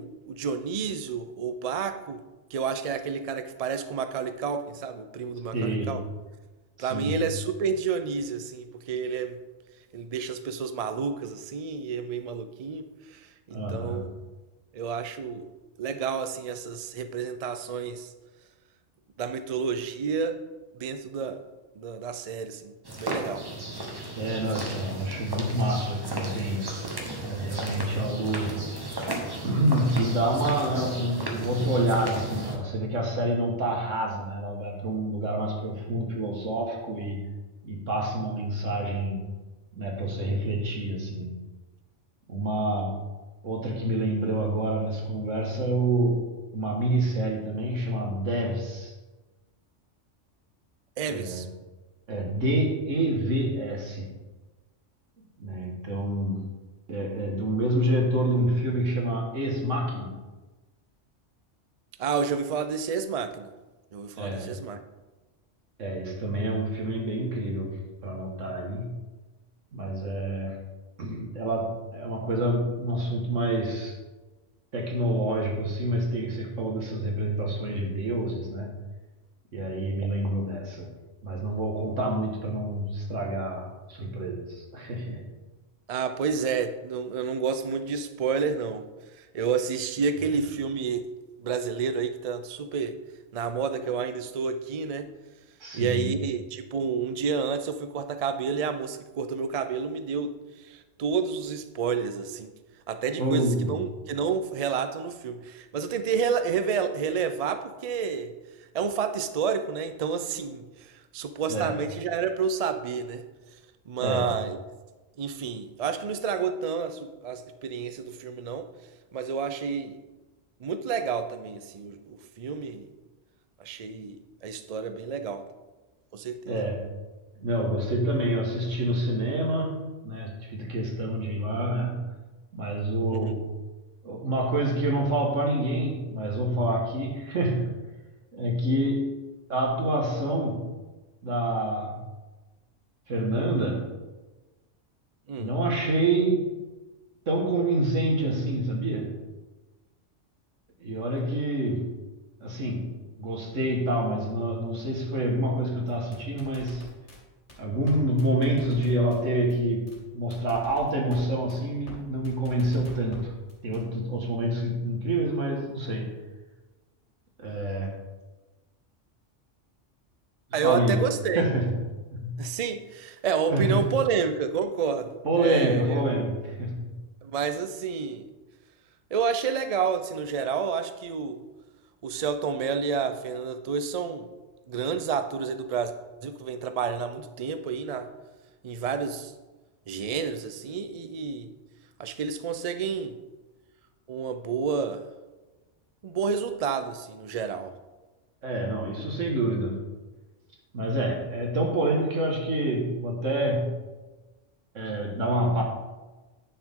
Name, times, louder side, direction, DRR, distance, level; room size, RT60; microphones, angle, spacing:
voice 1, 0.0-2.2 2.5-6.0 6.8-9.4 9.9-14.1 14.7-15.5 15.8-18.1 19.2-20.4 20.8-21.4 21.8-22.7 23.0-23.4 51.0-51.5 62.0-63.5 63.9-64.8 85.9-88.9 89.2-91.1 91.4-93.0 93.3-95.1 95.7-102.5 102.9-108.3 108.7-113.2 113.9-114.6 115.2-118.7 119.1-120.0 120.6-122.9 123.6-125.4 126.1-126.6 133.1-133.4 145.3-145.5 170.5-171.5 172.4-176.0 177.2-178.3 179.1-181.4 182.0-184.3 184.7-185.9 186.2-188.1 188.6-189.3 189.9-191.5 192.0-193.2 194.1-195.0 196.0-197.7, right 6 dB, 50° right, 9 dB, 0.4 m, -30 dB
voice 2, 5.5-6.1 6.8-7.2 13.5-14.1 24.2-26.8 27.3-28.6 29.4-37.2 37.6-39.3 39.7-41.4 42.3-43.0 43.4-46.2 46.5-48.9 51.1-51.5 52.1-54.1 55.4-56.5 56.9-60.1 64.2-64.5 65.8-68.9 69.7-70.6 71.0-74.0 74.7-78.8 79.5-80.9 81.2-85.2 90.2-90.4 95.6-96.2 103.2-103.8 111.5-111.8 114.0-114.4 126.5-126.9 127.4-132.1 132.5-133.5 134.0-137.7 138.3-139.2 139.5-140.7 141.2-142.0 143.1-143.9 145.4-146.5 147.3-149.1 150.8-152.0 152.4-156.9 157.6-163.3 163.6-166.1 167.4-168.0 170.6-171.0 171.4-171.7 172.1-172.4 173.5-173.9 175.2-176.9 198.4-199.9 200.7-203.7 204.7-205.6, right 1 dB, 85° right, 0 dB, 1.9 m, -27 dB
sound 1, 22.8-32.6, right 1 dB, 20° right, 1.1 m, -34 dB
sound 2, 155.9-157.2 157.5-157.6 157.9-158.0 158.2-159.2 159.5-159.6 159.9-160.0 160.3-161.2 161.5-161.6 161.9-162.0 162.2-163.2 163.5-163.8, left 1 dB, 65° left, 3.1 m, -46 dB
10.5 x 6.5 x 3.7 m, 1.2 s
omnidirectional pair, 1.3 m